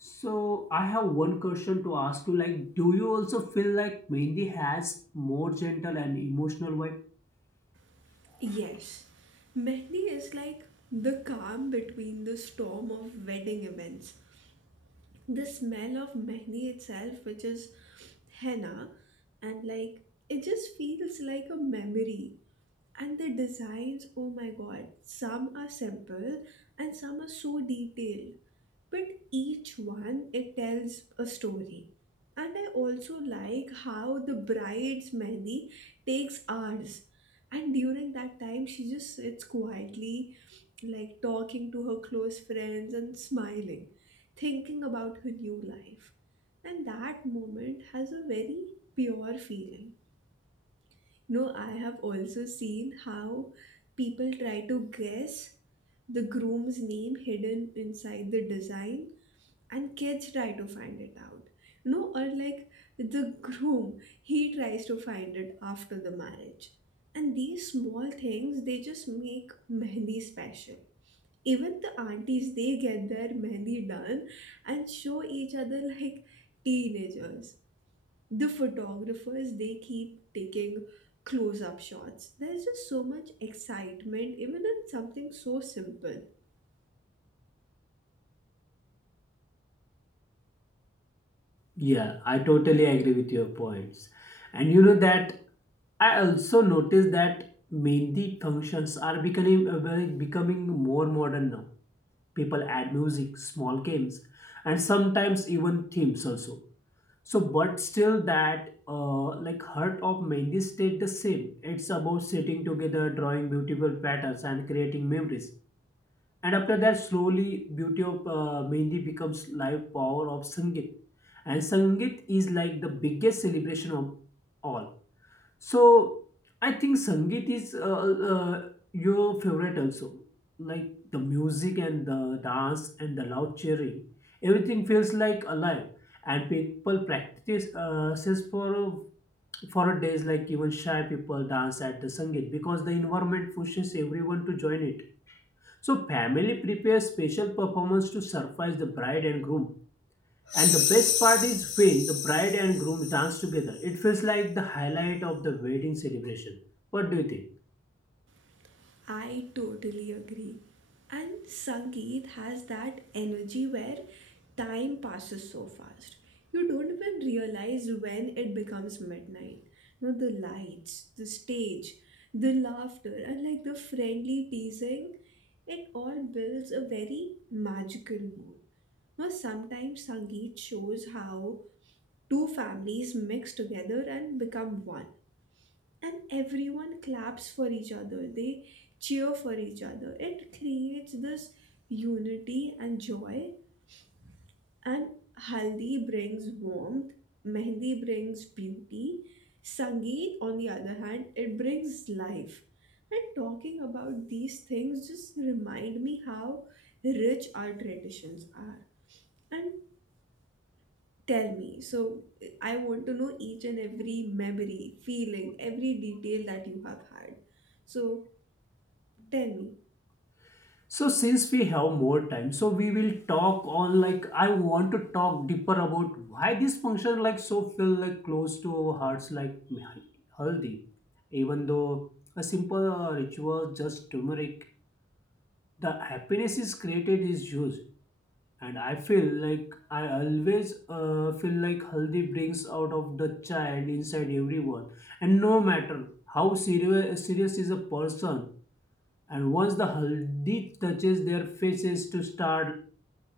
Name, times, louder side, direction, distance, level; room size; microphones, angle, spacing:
voice 1, 0.0-7.0 91.8-95.3 96.0-97.4 97.7-101.6 102.4-106.6 107.3-115.5 116.4-120.8 121.5-124.1 124.6-124.9 125.6-126.1 126.6-128.7 128.9-130.2 130.6-130.9 131.1-134.0 134.4-135.9 136.2-139.0 139.6-144.9 145.8-149.7 150.5-156.6 156.9-157.4 220.9-229.9 230.4-230.8 231.3-232.1 232.4-234.5 235.8-237.8 238.6-248.5 249.3-252.7, left 1 dB, 15° left, 1.9 m, -27 dB
voice 2, 8.4-14.5 15.3-18.9 19.4-20.0 20.3-22.3 22.9-28.3 28.9-31.8 32.4-37.0 37.5-43.9 44.4-46.1 46.6-48.7 49.0-49.9 51.3-55.5 56.1-59.1 59.7-66.7 67.1-70.8 71.5-77.5 78.3-80.8 81.3-86.2 158.8-160.7 161.1-175.1 175.7-178.6 179.2-181.6 182.3-185.1 186.0-191.5 191.9-193.5 193.9-194.0 194.8-195.1 195.4-197.1 197.4-199.2 199.6-202.6 203.1-206.6 207.0-208.8 209.1-209.2 209.5-209.8 211.3-217.4 217.9-218.3 219.3-219.8, right 2 dB, 80° right, 1.9 m, -34 dB
sound 1, 150.5-153.5, left 11 dB, 70° left, 2.0 m, -28 dB
13.5 x 11.0 x 4.1 m
head